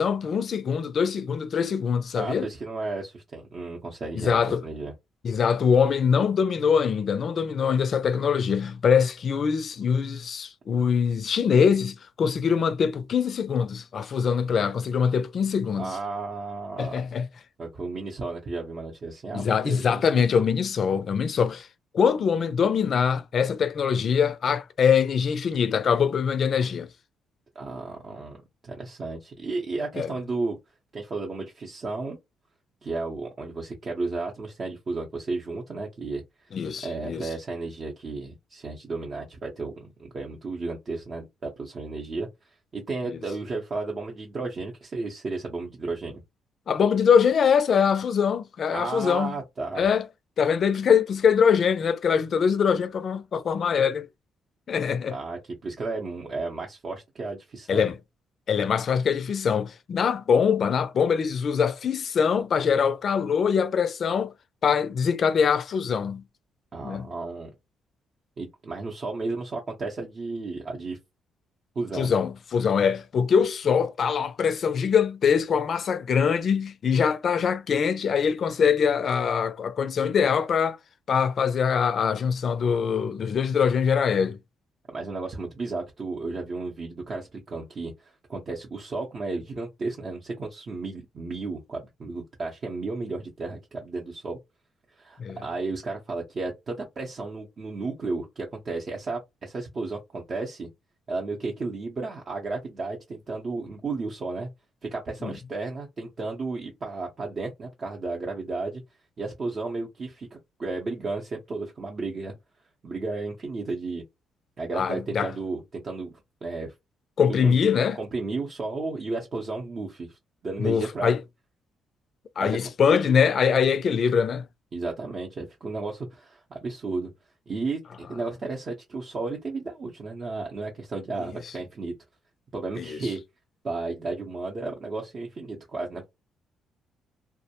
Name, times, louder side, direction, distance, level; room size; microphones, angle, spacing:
voice 1, 0.0-2.5 4.1-4.6 5.2-15.9 16.8-17.3 19.3-21.7 21.9-26.9 29.9-30.1 36.5-37.3 43.1-43.2 46.7-49.4 49.8-50.1 50.4-54.1 54.7-55.1 57.7-58.0 58.5-64.3 64.6-66.2 66.8-67.1 71.9-80.8 81.1-84.4 95.2-95.4 105.2-105.4 114.8-115.3 117.2-118.0 120.6-121.2 122.4-124.5 132.8-133.0, left 6 dB, 55° left, 0.3 m, -23 dB
voice 2, 2.2-4.9 15.8-17.0 17.6-20.2 27.5-28.4 28.6-30.6 30.9-32.2 32.8-36.5 36.8-42.3 42.7-46.2 48.7-49.8 55.1-57.8 66.7-67.5 68.4-71.0 71.8-72.2 84.9-94.4 95.0-100.7 101.1-104.5 104.8-108.8 109.2-110.3 110.6-112.4 112.8-114.0 114.6-116.7 117.4-117.6 117.9-121.1 122.4-122.6 124.7-127.1 127.5-131.9 132.5-133.2 133.6-136.0, right 3 dB, 45° right, 0.6 m, -33 dB
2.2 x 2.0 x 2.8 m
cardioid pair, 90°, 0 cm